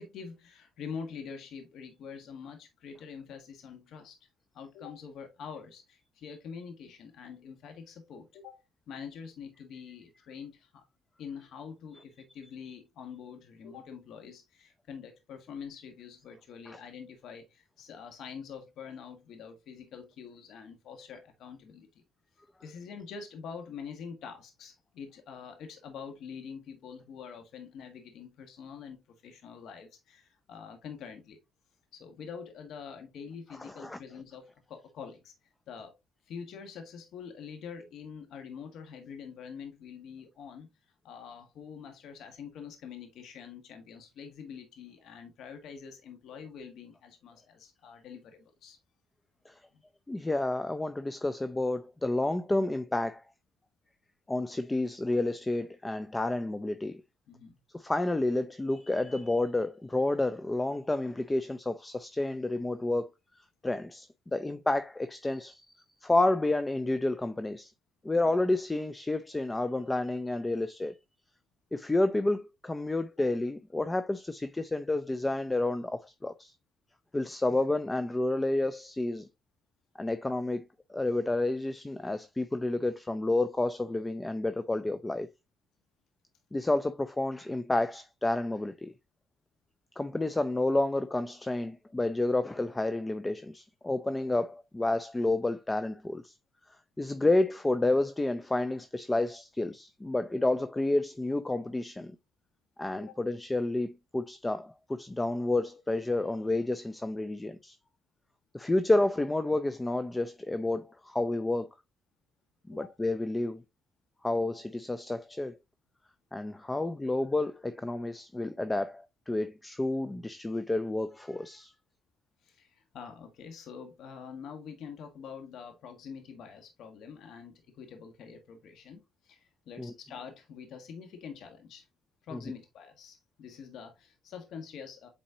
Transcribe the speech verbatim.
Effective remote leadership requires a much greater emphasis on trust, outcomes over hours, clear communication, and emphatic support. Managers need to be trained ho- in how to effectively onboard remote employees, conduct performance reviews virtually, identify s- uh, signs of burnout without physical cues, and foster accountability. This isn't just about managing tasks. It uh, it's about leading people who are often navigating personal and professional lives uh, concurrently. So, without uh, the daily physical presence of co- colleagues, the future successful leader in a remote or hybrid environment will be on uh, who masters asynchronous communication, champions flexibility, and prioritizes employee well-being as much as uh, deliverables. Yeah, I want to discuss about the long-term impact on cities, real estate, and talent mobility. Mhm. So finally, let's look at the broader, broader long-term implications of sustained remote work trends. The impact extends far beyond individual companies. We are already seeing shifts in urban planning and real estate. If fewer people commute daily, what happens to city centers designed around office blocks? Will suburban and rural areas seize an economic revitalization as people relocate from lower cost of living and better quality of life? This also profound impacts talent mobility. Companies are no longer constrained by geographical hiring limitations, opening up vast global talent pools. This is great for diversity and finding specialized skills, but it also creates new competition and potentially puts down puts downwards pressure on wages in some regions. The future of remote work is not just about how we work, but where we live, how our cities are structured, and how global economies will adapt to a true distributed workforce. Uh, okay, so uh, now we can talk about the proximity bias problem and equitable career progression. Let's Mhm. start with a significant challenge, Mhm. proximity bias. This is the subconscious uh,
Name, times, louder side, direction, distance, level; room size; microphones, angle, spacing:
voice 1, 0.0-4.3 4.5-8.6 8.9-10.8 11.2-22.0 22.6-31.4 31.9-35.3 35.7-35.9 36.3-40.7 41.0-48.8 49.7-49.8 57.3-57.6 103.0-103.2 112.7-113.0 116.8-116.9 122.4-131.9 132.2-135.1, left 6 dB, 80° left, 1.6 m, -45 dB
voice 2, 33.6-34.0 49.5-49.6 50.1-53.2 54.3-57.0 57.7-63.1 63.6-67.7 68.0-71.0 71.7-76.5 77.1-79.3 80.0-80.6 80.9-85.3 86.5-88.9 90.0-96.3 97.0-102.2 102.8-107.8 108.5-111.7 112.7-113.6 114.2-115.6 116.3-121.7 129.8-129.9 132.3-132.4, left 2 dB, 15° left, 0.6 m, -30 dB
8.6 x 4.2 x 2.7 m
cardioid pair, 90°, 0 cm